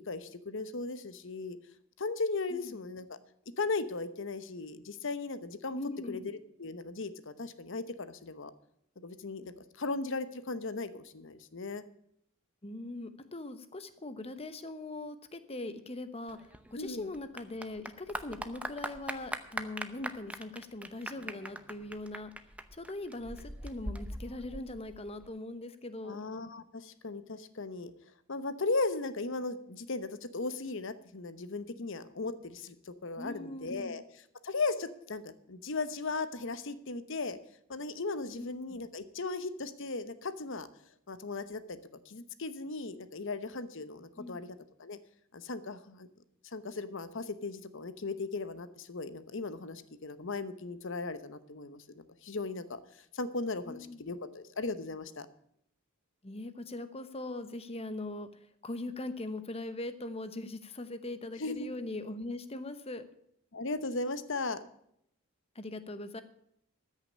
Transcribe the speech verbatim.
理解してくれそうですし、単純にあれですもんね、なんか行かないとは言ってないし、実際になんか時間も取ってくれてるっていうなんか事実が確かに相手からすれば、なんか別になんか軽んじられてる感じはないかもしんないですね。うーん、あと少しこうグラデーションをつけていければ、ご自身のうん。中でいっかげつにこのくらいはあの何かに参加しても大丈夫だなっていうような、ちょうどいいバランスっていうのも見つけられるんじゃないかなと思うんですけど。ああ、確かに確かに。まま、とりあえずなんか今の時点だとちょっと多すぎるなっていう風な自分的には思ってるするところうーはあるんで、ん。ま、とりあえずちょっとなんかじわじわと減らしていってみて、ま、なんか今の自分になんか一番ヒットして、で、かつ、まあ、まあ、友達だったりとか傷つけずに、なんかいられる範疇のな断りうん。方とかね、あの参加はあの、参加する、まあ、パーセンテージとかをね、決めていければなってすごいなんか今の話聞いてなんか前向きに捉えられたなって思います。なんか非常になんか参考になるお話聞けうん。て良かったです。ありがとうございました。いいえ、こちらこそ、ぜひあの、交友関係もプライベートも充実させていただけるように応援してます。ありがとうございました。ありがとうござ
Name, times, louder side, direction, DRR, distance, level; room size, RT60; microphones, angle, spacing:
voice 1, 0.0-1.6 2.0-3.2 3.6-5.8 6.1-8.5 9.0-11.8 16.7-17.1 26.0-27.9 28.3-34.0 34.4-37.4 37.7-40.7 41.1-41.8 42.1-45.0 45.3-46.1 46.5-55.3 61.4-61.7 63.5-64.7, left 3 dB, 60° left, 13 dB, 0.9 m, -37 dB
voice 2, 5.7-6.3 12.6-22.3 22.7-26.2 33.2-34.0 38.4-38.8 44.2-44.4 53.7-54.0 56.2-58.3 58.6-63.1 65.5-66.2, left 2 dB, 30° left, 11 dB, 1.0 m, -41 dB
Clapping / Applause, 16.3-25.3, right 1 dB, 5° right, 0.7 m, -41 dB
14.0 x 6.6 x 8.5 m, 0.72 s
head